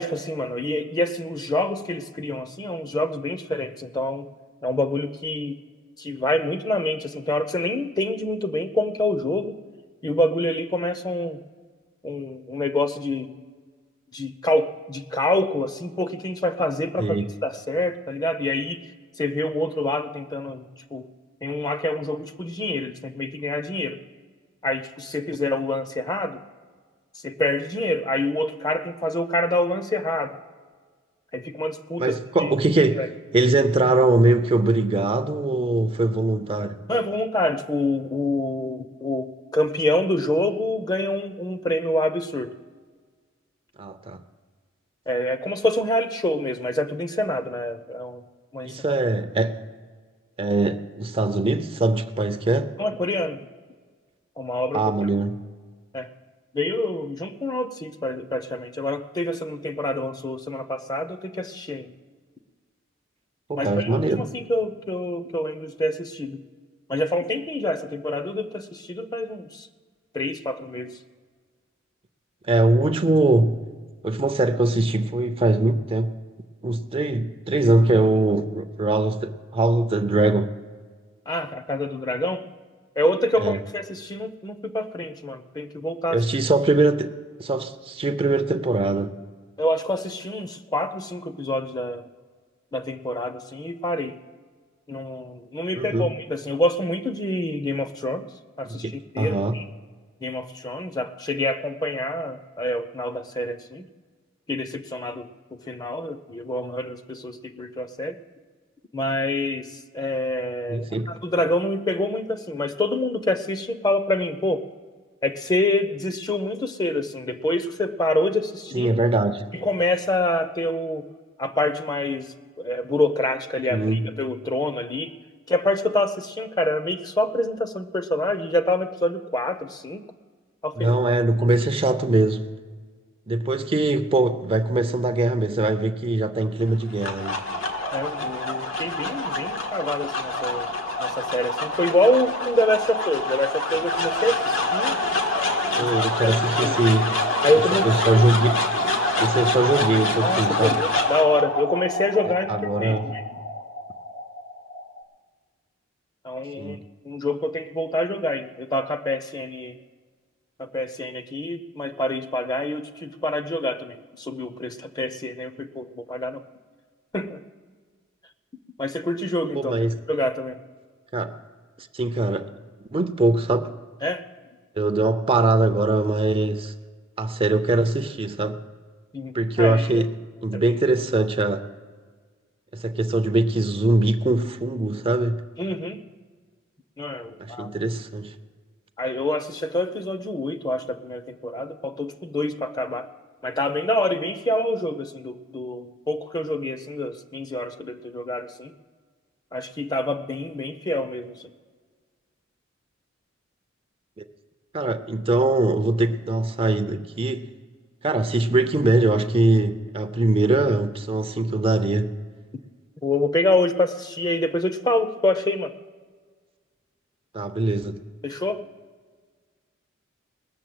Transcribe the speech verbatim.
assim, mano. E, e assim, os jogos que eles criam, assim, são uns jogos bem diferentes. Então, é um bagulho que, que vai muito na mente, assim. Tem hora que você nem entende muito bem como que é o jogo. E o bagulho ali começa um, um, um negócio de, de, cal, de cálculo, assim. Pô, o que, que a gente vai fazer pra fazer isso dar certo, tá ligado? E aí, você vê o outro lado tentando, tipo... Tem um lá que é um jogo tipo de dinheiro. Eles têm que meio que ganhar dinheiro. Aí, tipo, se você fizer o lance errado, você perde dinheiro. Aí o outro cara tem que fazer o cara dar o lance errado. Aí fica uma disputa. Mas qual, o que que é? Eles entraram meio que obrigado ou foi voluntário? Não, é voluntário. Tipo, o, o campeão do jogo ganha um, um prêmio absurdo. Ah, tá. É, é como se fosse um reality show mesmo, mas é tudo encenado, né? É uma Isso é, é, é nos Estados Unidos? Sabe de que país que é? Não, é coreano. Uma obra Ah, maneiro. É. Veio junto com o Round Six praticamente. Agora teve essa temporada, lançou semana passada, eu tenho que assistir ainda. Pô, Mas cara, foi maneiro. mesmo assim que eu, que, eu, que eu lembro de ter assistido. Mas já faz um tempinho já, essa temporada eu devo ter assistido faz uns três, quatro meses. É, o último, a última série que eu assisti foi faz muito tempo. Uns três, três anos, que é o House of the, House of the Dragon. Ah, A Casa do Dragão? É outra que eu É. comecei a assistir e não, não fui pra frente, mano. Tem que voltar a Eu assisti assistir. só a primeira, te- só assisti a primeira temporada. Eu acho que eu assisti uns quatro, cinco episódios da, da temporada, assim, e parei. Não, não me pegou Uhum. muito, assim. Eu gosto muito de Game of Thrones, assisti Ge- inteiro, Aham. assim, Game of Thrones. Já cheguei a acompanhar é, o final da série, assim. Fiquei decepcionado com o final, igual a maioria das pessoas que curtiu a série. Mas é, Sim, a Casa sim. do Dragão não me pegou muito assim. Mas todo mundo que assiste fala pra mim, pô, é que você desistiu muito cedo, assim. Depois que você parou de Sim, é assistir verdade. e começa a ter o, a parte mais é, burocrática ali, a briga Sim. pelo trono ali. Que a parte que eu tava assistindo, cara, era meio que só apresentação de personagem. Já tava no episódio quatro, cinco. Aí eu falei, Não, é, no começo é chato mesmo. Depois que, pô, vai começando a guerra mesmo, você vai ver que já tá em clima de guerra, né? é, eu, eu fiquei bem, bem cavado assim nessa, nessa série. Assim. Foi igual com The Last of Us. The Last of Us eu comecei a assistir, Pô, eu quero assistir esse, aí eu esse, comecei. esse só joguinho, esse eu só joguei um Nossa, pouquinho, foi sabe? muito da hora. Eu comecei a jogar e não terminei. Agora, É um, sim. um jogo que eu tenho que voltar a jogar ainda. Eu tava com a P S N, com a P S N aqui, mas parei de pagar e eu tive que parar de jogar também. Subiu o preço da P S N, aí eu falei, pô, não vou pagar não. Mas você curte jogo Pô, então, mas, curte jogar também. cara, sim, cara, muito pouco, sabe? É? Eu dei uma parada agora, mas a série eu quero assistir, sabe? Sim. Porque eu achei É, bem interessante a, essa questão de meio que zumbi com fungo, sabe? uhum. Não, é, Achei interessante. aí eu assisti até o episódio oito, eu acho, da primeira temporada. Faltou tipo dois pra acabar. Mas tava bem da hora e bem fiel ao jogo, assim, do, do pouco que eu joguei, assim, das quinze horas que eu devo ter jogado, assim. Acho que tava bem, bem fiel mesmo, assim. Cara, então eu vou ter que dar uma saída aqui. Cara, assiste Breaking Bad, eu acho que é a primeira opção assim que eu daria. Eu vou pegar hoje pra assistir aí depois eu te falo o que eu achei, mano. Tá, beleza. Fechou?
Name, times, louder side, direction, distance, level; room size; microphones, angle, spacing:
voice 1, 0.0-4.3 4.6-5.6 6.0-9.6 10.0-11.4 12.0-13.3 14.1-18.8 19.2-21.1 21.4-24.0 24.6-26.4 27.2-30.4 31.3-32.5 32.9-33.1 36.9-42.5 45.1-48.2 48.5-49.0 52.8-53.4 54.4-54.8 55.9-56.1 56.5-61.9 63.6-66.4 66.9-69.7 70.1-70.9 81.3-82.4 83.0-86.2 89.6-92.0 92.7-94.1 94.9-98.3 98.6-99.6 100.2-103.9 104.5-108.2 108.9-114.6 115.2-118.9 119.6-121.1 121.4-125.1 125.5-130.0 130.6-131.0 131.9-132.0 137.9-140.7 141.0-145.0 145.8-146.0 146.2-146.8 147.4-147.9 148.1-148.2 150.2-153.2 156.2-156.8 157.0-159.7 160.6-166.4 167.1-167.4 168.8-169.7 170.1-170.6 174.0-174.2 179.1-180.0 180.5-180.8 185.6-186.0 187.0-187.7 189.0-193.1 193.4-198.7 199.5-201.3 213.0-215.7 218.2-218.6, left 1 dB, 20° left, 0.6 m, -26 dB
voice 2, 32.0-33.0 33.3-36.8 43.8-44.2 48.6-49.6 50.4-52.7 54.7-55.3 63.5-64.2 72.5-73.6 74.0-76.2 76.6-80.5 83.4-83.6 86.1-87.1 87.4-89.1 95.7-96.1 98.6-99.6 110.7-111.1 118.7-119.4 123.7-124.1 130.8-132.5 133.3-137.4 145.8-147.2 147.8-148.6 149.2-150.8 152.5-153.1 156.6-156.8 169.5-169.9 171.1-171.4 171.9-172.5 172.9-173.7 174.8-176.7 177.2-178.6 179.3-180.1 180.4-181.6 182.7-185.4 187.4-188.3 204.2-204.3 204.7-207.5 208.0-212.1 217.3-218.0, right 2 dB, 30° right, 0.5 m, -22 dB
sound 1, 136.7-155.0, left 2 dB, 85° left, 1.7 m, -26 dB
19.5 x 7.0 x 7.7 m
head